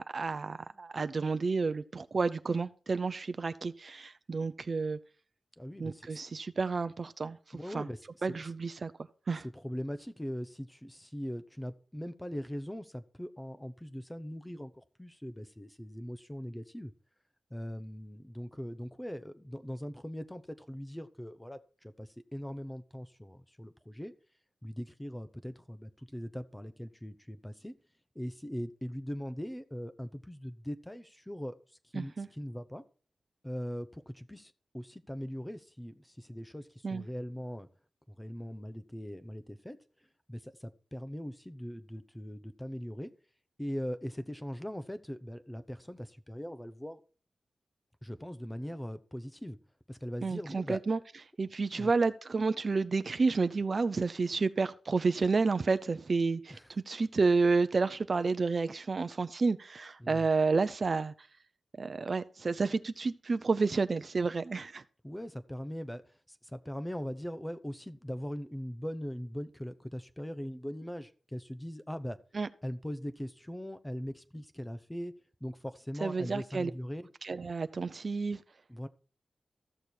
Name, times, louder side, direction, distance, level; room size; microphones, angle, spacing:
voice 1, 0.0-5.0 5.8-7.4 7.7-7.9 8.2-8.9 9.3-9.4 31.9-32.3 36.8-37.0 50.2-51.0 51.4-56.6 56.9-61.1 61.8-64.8 72.3-72.5 76.0-76.7 77.2-78.4, right 4 dB, 50° right, 0.6 m, -30 dB
voice 2, 5.6-6.2 7.5-8.4 9.4-16.9 17.5-24.1 24.6-27.8 28.1-31.6 31.9-32.8 33.4-37.7 38.1-39.8 40.3-43.1 43.6-47.0 48.0-49.6 49.9-50.8 51.7-51.9 56.5-56.7 60.0-60.3 65.0-66.0 66.3-72.2 72.6-75.1 75.4-77.1 78.7-78.9, equal, 10° left, 0.8 m, -40 dB
14.0 x 6.7 x 4.4 m
wide cardioid pair, 85°, 0 cm